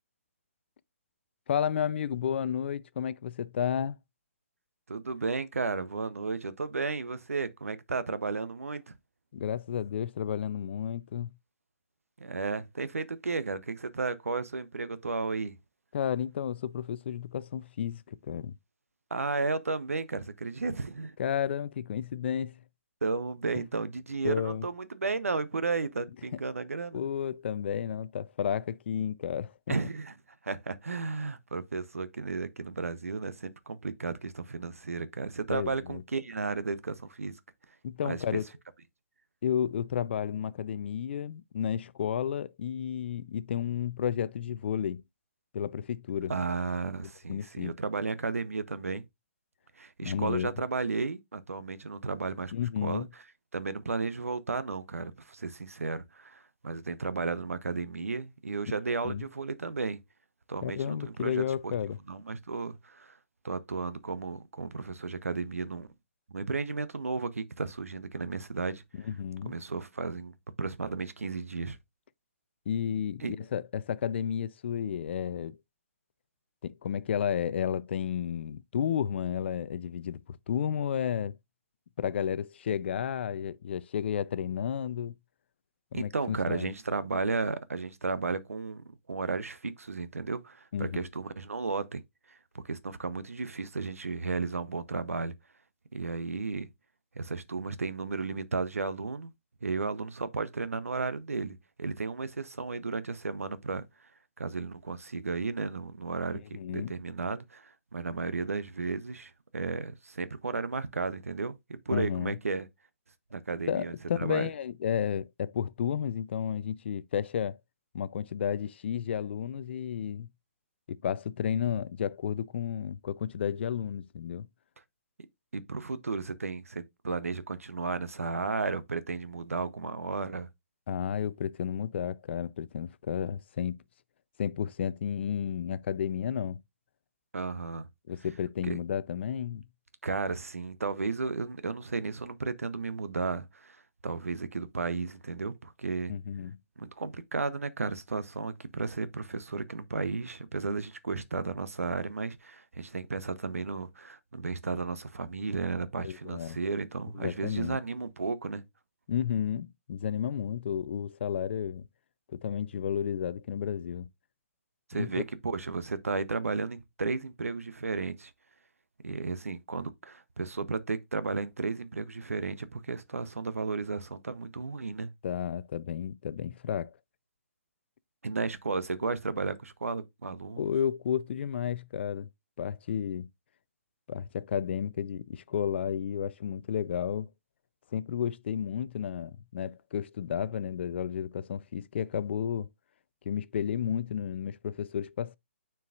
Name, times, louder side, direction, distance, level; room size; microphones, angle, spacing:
voice 1, 1.5-4.0 9.3-11.3 15.9-18.5 21.2-22.6 24.2-24.7 26.9-29.8 35.5-36.0 37.8-38.5 39.4-45.0 45.5-46.3 47.3-47.8 50.0-50.5 52.5-53.1 59.0-59.2 60.6-62.0 69.0-69.6 72.7-75.6 76.6-81.4 82.0-85.1 85.9-86.7 90.7-91.0 106.3-106.9 111.9-112.4 113.7-117.6 117.9-120.3 120.9-124.5 130.9-133.8 134.4-136.6 138.1-139.6 146.1-146.6 156.0-156.6 157.1-157.8 159.1-161.9 162.3-164.1 164.9-165.1 175.2-176.9 180.6-182.3 182.6-183.3 184.1-187.3 187.9-192.7 193.3-195.4, left 8 dB, 55° left, 0.4 m, -32 dB
voice 2, 4.9-8.9 12.2-15.5 19.1-21.2 23.0-27.0 29.7-30.1 30.4-37.3 38.0-38.4 46.3-49.0 49.8-52.5 52.8-53.1 53.5-60.0 60.5-61.7 62.1-63.2 63.4-65.9 66.3-68.8 69.4-71.8 73.2-73.3 85.9-92.0 92.3-95.3 95.9-96.7 97.1-99.3 99.6-103.8 104.4-106.4 106.7-112.7 113.3-114.5 125.5-130.5 137.3-137.9 138.7-138.8 140.0-143.8 144.0-146.1 146.8-158.6 164.9-168.3 169.0-175.1 178.2-180.7, right 4 dB, 90° right, 0.8 m, -33 dB
9.4 x 4.6 x 2.5 m
hypercardioid pair, 140°, 7 cm